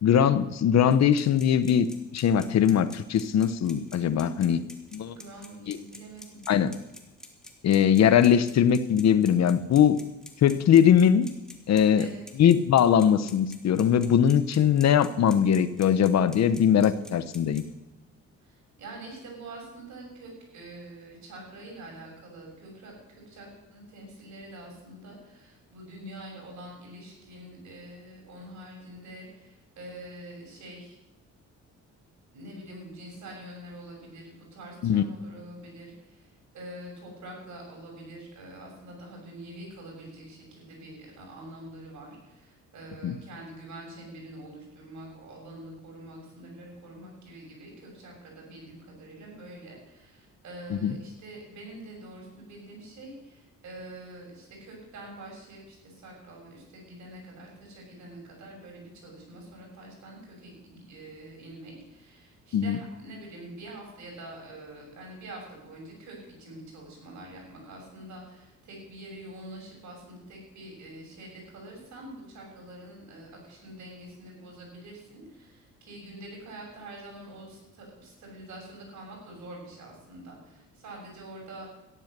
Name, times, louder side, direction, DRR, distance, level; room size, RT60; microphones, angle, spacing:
voice 1, 0.0-4.6 4.9-5.2 5.7-5.8 6.5-6.7 7.6-10.0 10.4-11.3 11.7-12.1 12.4-17.6 34.8-35.0 43.0-43.1 50.7-51.0 62.5-62.8, left 8 dB, 60° left, 13 dB, 0.9 m, -21 dB
sound 1, 0.9-17.6, left 1 dB, ahead, 2.5 m, -46 dB
voice 2, 5.1-6.4 12.0-12.3 16.6-17.2 18.4-31.0 32.3-81.7, right 1 dB, 70° right, -1 dB, 6.9 m, -45 dB
14.0 x 10.5 x 6.6 m, 0.98 s
cardioid pair, 90°, 30 cm